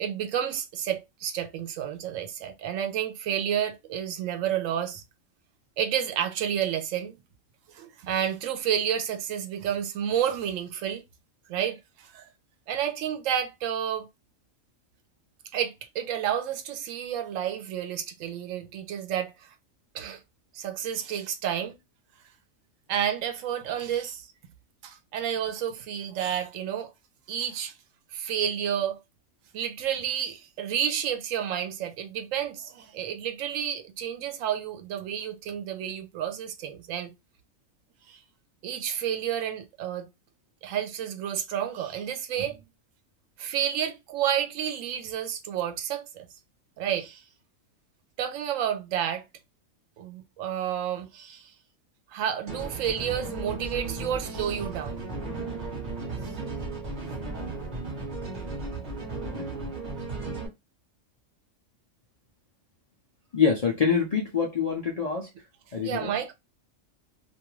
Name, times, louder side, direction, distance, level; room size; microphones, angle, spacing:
voice 1, 0.0-5.0 5.8-7.1 7.7-11.0 11.5-12.3 12.7-14.1 15.5-19.3 19.9-20.2 20.5-21.7 22.9-24.3 24.8-26.9 27.3-27.7 28.1-29.0 29.5-37.1 38.1-38.2 38.6-40.1 40.6-42.6 43.4-46.3 46.8-47.2 48.2-49.2 50.0-51.5 52.1-55.0 65.8-66.3, right 9 dB, 75° right, 1.0 m, -30 dB
sound 1, 52.5-60.5, right 3 dB, 40° right, 0.8 m, -35 dB
voice 2, 63.3-65.3 65.7-66.1, left 6 dB, 80° left, 0.3 m, -25 dB
2.5 x 2.3 x 3.0 m
omnidirectional pair, 1.4 m